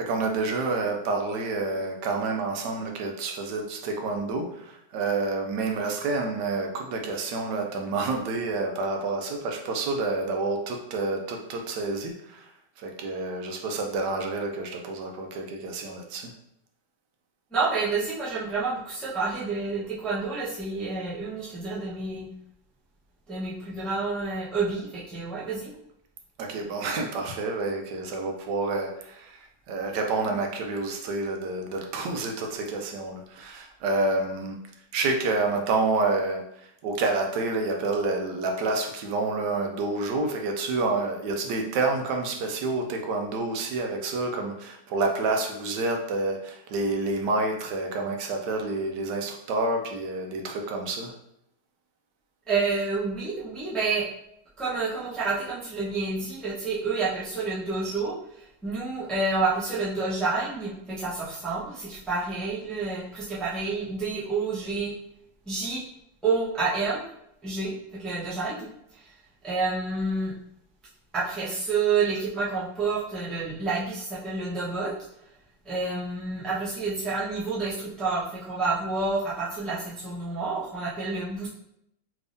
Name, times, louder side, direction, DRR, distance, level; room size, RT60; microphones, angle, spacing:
voice 1, 0.0-12.5 12.8-16.3 26.4-29.4 29.7-34.6 34.9-36.4 36.8-51.1, right 3 dB, 80° right, 3 dB, 1.2 m, -28 dB
voice 2, 17.5-22.3 23.3-25.7 52.5-54.0 54.6-58.1 58.6-64.9 65.5-65.8 66.2-67.0 67.4-68.7 69.4-70.3 71.1-74.9 75.6-81.5, right 4 dB, ahead, -9 dB, 0.6 m, -29 dB
3.5 x 3.4 x 2.6 m, 0.76 s
omnidirectional pair, 1.9 m